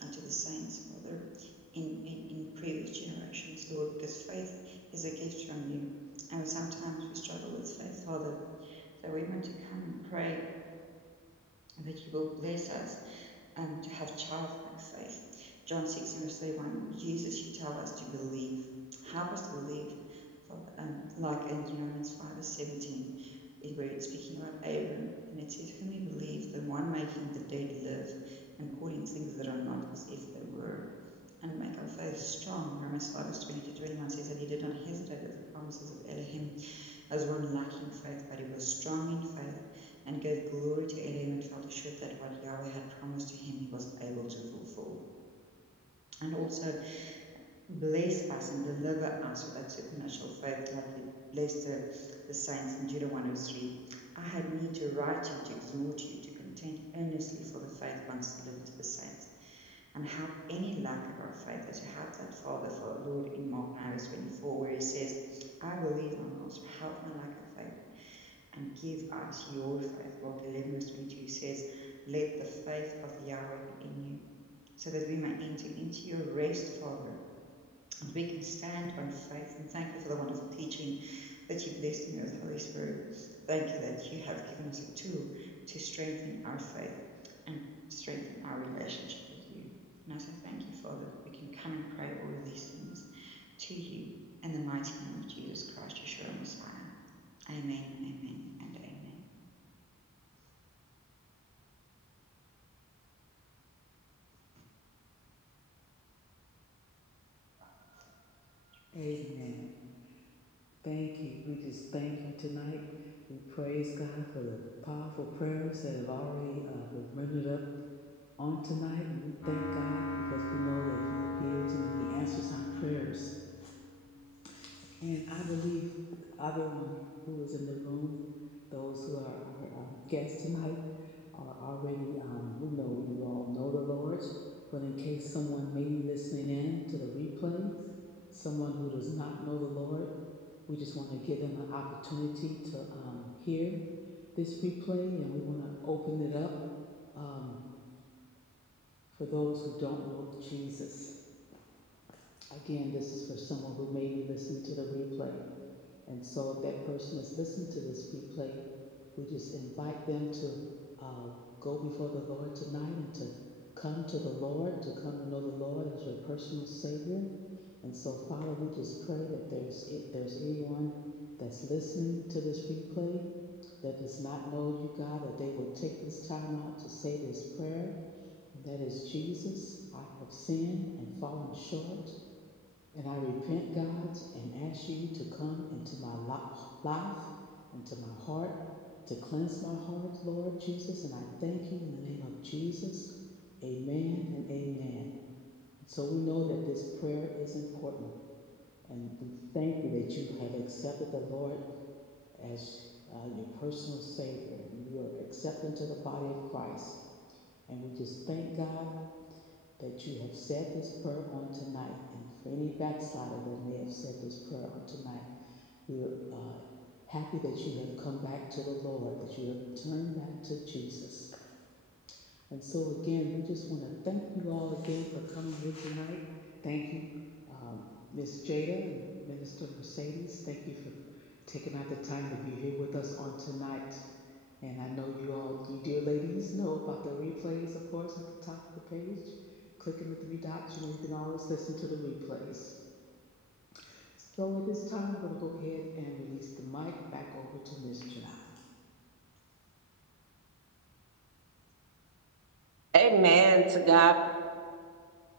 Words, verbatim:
unto the saints, Father, in, in, in previous generations, Lord, because faith is a gift from you. And sometimes we struggle with faith, Father. So we want to come and pray that you will bless us um, to have childlike faith. John six verse thirty-one, Jesus, you tell us to believe. Help us to believe. Um, like in Romans five verse seventeen, where it's speaking about Abraham, and it says, whom he believed, the one making the dead live, and calling things that are not as if they were. And make our faith strong. Romans five verse twenty to twenty-one says that he did not hesitate at the promises of Elohim as one lacking faith, but he was strong in faith and gave glory to Elohim and felt assured that what Yahweh had promised to him he was able to fulfill. And also bless us and deliver us with that supernatural faith, like you bless the, the saints in Judah one verse three. I had need to write you, to exhort you, to contend earnestly for the faith once delivered to the saints, and help any lack of our faith, as you have that Father for the Lord in Mark nine verse twenty-four, where he says, I believe, my Master, help my lack of faith, and give us your faith. Mark eleven verse twenty-two says, let the faith of Yahweh be in you, so that we may enter into your rest, Father, and we can stand on faith. And thank you for the wonderful teaching that you blessed me with, Holy Spirit. Thank you that you have given us a tool to strengthen our faith and strengthen our relationship with you. And I say thank you, Father, we can come and pray all of these things to you in the mighty name of Jesus Christ, Yeshua Messiah. Amen, amen. Amen. Thank you. We just thank you tonight. We praise God for the powerful prayers that have already uh, been rendered up on tonight. And we thank God because we know that He hears and He answers our prayers. And I believe everyone who is in the room, those who are our uh, guests tonight, are already, um, we know you all know the Lord. But in case someone may be listening in to the replay, someone who does not know the Lord, we just want to give them an opportunity to um, hear this replay, and we want to open it up um, for those who don't know Jesus. Again, this is for someone who may be listening to the replay. And so if that person is listening to this replay, we just invite them to uh, go before the Lord tonight and to come to the Lord, to come to know the Lord as your personal Savior. And so, Father, we just pray that there's, if there's anyone that's listening to this replay that does not know you, God, that they will take this time out to say this prayer. And that is, Jesus, I have sinned and fallen short, and I repent, God, and ask you to come into my life, into my heart, to cleanse my heart, Lord Jesus. And I thank you in the name of Jesus. Amen and amen. So we know that this prayer is important, and we thank you that you have accepted the Lord as uh, your personal Savior, and you are accepted to the body of Christ. And we just thank God that you have said this prayer on tonight, and for any backslider that may have said this prayer on tonight, we're uh, happy that you have come back to the Lord, that you have turned back to Jesus. And so again, we just want to thank you all again for coming here tonight. Thank you, um, Miss Jada and Minister Mercedes. Thank you for taking out the time to be here with us on tonight. And I know you all, you dear ladies, know about the replays, of course, at the top of the page. Clicking the three dots, you know, you can always listen to the replays. So at this time, I'm going to go ahead and release the mic back over to Miss Jada. Amen. To God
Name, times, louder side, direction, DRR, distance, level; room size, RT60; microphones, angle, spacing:
voice 1, 0.0-5.9 6.3-10.4 11.8-14.5 14.8-18.6 19.0-20.2 20.5-30.8 31.4-45.0 46.2-47.2 47.7-51.1 51.3-59.1 59.4-67.3 67.6-67.7 68.0-74.2 74.8-77.2 78.0-86.9 87.5-87.6 87.9-89.2 89.5-89.7 90.1-91.1 91.3-94.1 94.4-96.9 97.5-99.2 107.6-108.1 202.4-202.5, right 1 dB, 30° right, 2 dB, 0.8 m, -40 dB
voice 2, 108.9-109.7 110.0-110.2 110.8-117.6 118.4-123.7 124.4-125.9 126.4-128.2 128.7-134.3 134.7-137.9 138.3-140.1 140.7-143.8 144.4-146.5 147.1-147.6 149.1-151.1 151.5-151.6 152.1-155.4 156.1-158.6 159.2-160.6 161.0-161.4 161.6-163.3 163.8-167.3 167.6-170.9 171.4-173.2 173.8-177.9 178.2-182.0 182.9-187.3 187.7-188.5 189.1-193.1 193.6-195.1 195.8-198.1 198.8-201.6 202.4-206.9 207.3-207.4 207.7-208.9 209.3-209.5 209.8-216.6 217.1-221.6 222.1-227.1 227.5-227.8 228.1-234.0 234.6-238.1 238.4-238.6 238.9-242.7 243.7-244.1 244.4-248.5, left 2 dB, 25° left, 0 dB, 0.5 m, -38 dB
sound 1, 119.4-125.4, left 2 dB, 85° left, 1.1 m, -39 dB
voice 3, 252.9-254.1, right 5 dB, 85° right, 10 dB, 0.4 m, -21 dB
8.4 x 3.1 x 6.4 m, 2.1 s
head